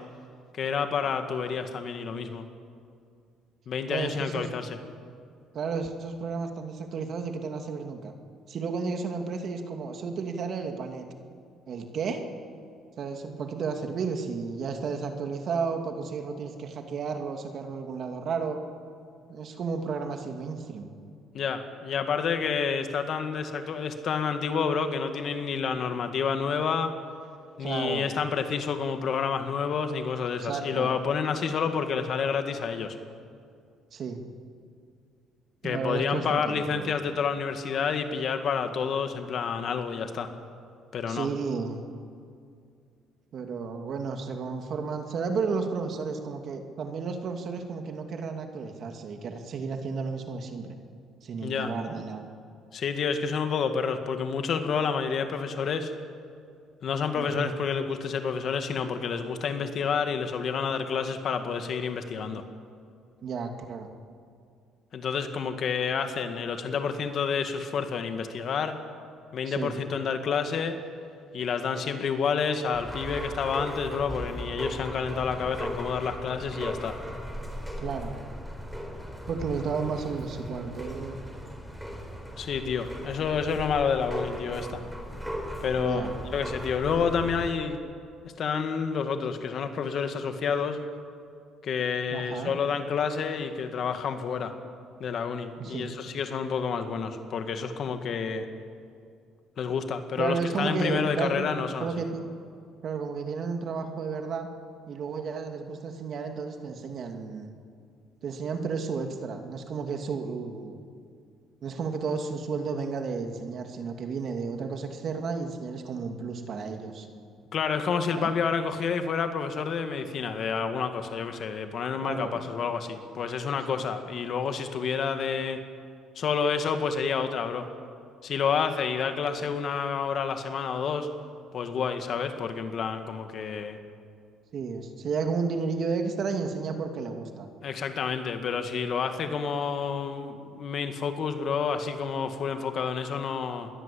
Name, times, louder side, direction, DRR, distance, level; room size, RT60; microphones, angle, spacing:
voice 1, 0.6-2.5 3.7-4.8 21.3-26.9 27.6-33.0 35.6-40.3 40.9-41.3 51.4-51.7 52.7-55.9 56.8-62.4 64.9-68.8 69.3-70.8 71.3-77.0 82.4-84.8 85.6-86.1 86.3-87.8 88.2-90.8 91.6-94.5 95.0-98.5 99.6-101.9 117.5-125.6 126.2-127.7 128.2-131.1 131.5-133.8 137.6-143.7, left 6 dB, 50° left, 7 dB, 2.1 m, -29 dB
voice 2, 3.9-4.5 5.5-8.1 8.5-11.1 11.7-12.2 13.0-18.6 19.3-20.9 27.6-28.1 30.4-31.0 33.9-34.2 35.6-36.9 41.1-41.8 43.3-50.7 51.2-52.2 57.2-57.5 63.2-63.9 69.5-69.8 77.8-78.2 79.3-81.2 85.8-86.2 92.1-92.5 95.6-95.9 100.2-101.5 101.8-102.2 102.8-104.5 104.9-107.5 108.2-110.8 111.6-117.1 118.1-118.3 122.0-122.4 123.7-123.8 134.5-137.5, right 5 dB, 50° right, 5 dB, 2.5 m, -32 dB
sound 1, 72.7-87.5, equal, ahead, 4.0 m, -37 dB
28.0 x 21.5 x 8.6 m, 2.3 s
cardioid pair, 125°, 0 cm